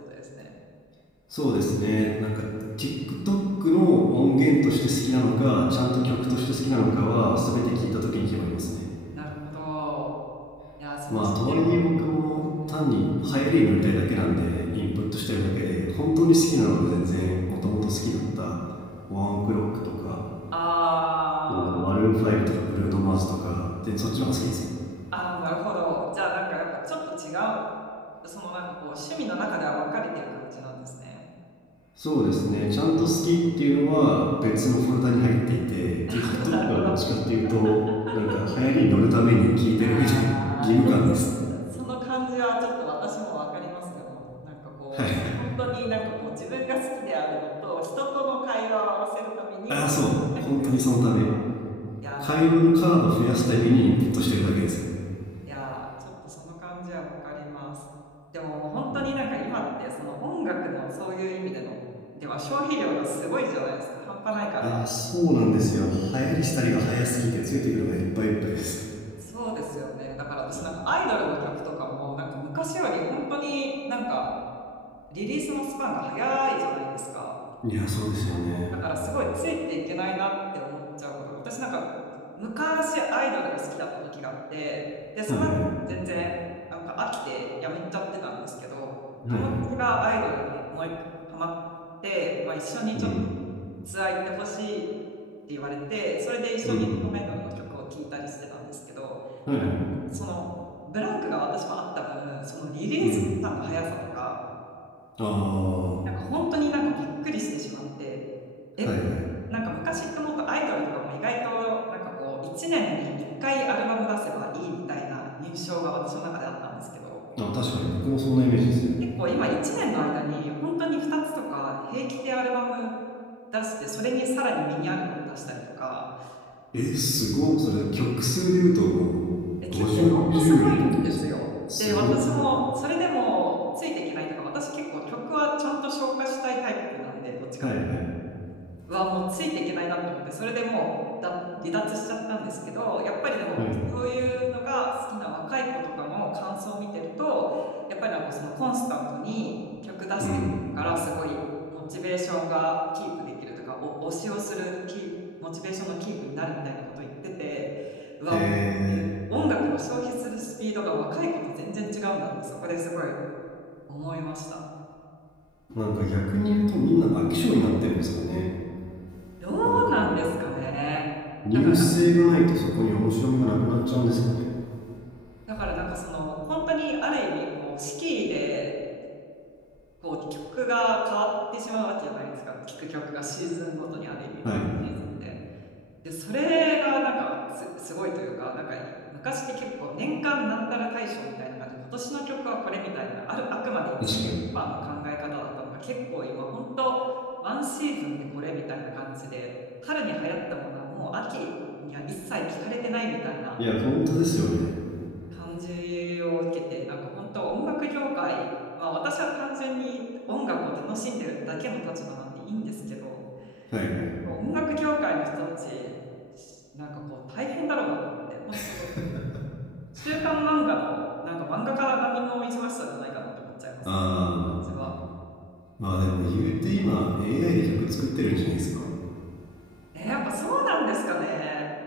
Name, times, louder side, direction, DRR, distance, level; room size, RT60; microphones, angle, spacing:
voice 1, 0.1-0.6 9.1-10.1 10.8-11.6 12.6-12.8 20.5-21.9 25.1-27.6 28.2-31.2 36.1-36.9 37.4-37.7 38.1-38.4 39.8-40.7 41.5-45.0 45.6-49.9 50.6-50.7 51.3-51.4 52.0-52.4 55.4-55.9 56.2-57.8 58.3-61.8 62.1-64.8 69.3-74.3 75.1-77.4 78.8-81.8 82.4-84.8 85.1-85.5 85.9-86.3 86.7-89.0 89.3-89.5 89.8-90.9 91.3-91.5 92.0-93.1 93.9-94.9 95.5-96.9 97.1-99.2 100.1-100.4 100.9-103.1 103.4-104.4 106.1-108.2 108.8-108.9 109.5-113.1 113.4-117.2 119.2-122.9 123.5-126.3 129.6-131.5 131.8-137.7 138.9-140.9 141.2-143.6 143.9-149.5 149.8-150.3 150.7-151.4 151.7-155.1 155.4-158.5 158.9-162.3 162.6-163.1 163.9-164.6 169.4-171.0 171.5-171.7 175.5-178.7 180.0-185.3 186.0-194.2 194.5-197.0 197.4-199.5 199.8-201.5 201.8-203.6 205.3-208.5 208.8-213.2 214.2-215.9 216.4-218.9 219.9-224.1 224.4-224.9 229.9-231.6, right 1 dB, 85° right, 1 dB, 0.8 m, -29 dB
voice 2, 1.3-2.5 2.8-8.9 11.1-18.6 19.1-20.3 21.5-24.6 32.0-37.8 38.1-41.2 44.9-45.4 49.7-51.3 52.2-54.9 58.9-59.0 64.6-68.8 70.5-70.6 77.6-78.7 85.3-85.7 89.2-89.6 92.9-93.2 96.6-97.1 99.5-99.9 103.0-103.3 105.2-106.0 108.9-109.2 117.4-119.0 126.7-129.2 129.7-131.0 131.7-132.2 137.6-138.1 143.6-143.8 150.2-150.5 158.3-159.0 165.7-168.5 169.6-170.1 171.4-174.5 184.4-184.9 194.0-194.4 203.6-204.8 213.7-214.2 218.5-219.4 220.0-220.2 223.8-224.6 225.8-228.9, equal, 20° left, -2 dB, 0.7 m, -23 dB
6.7 x 3.2 x 4.4 m, 2.4 s
head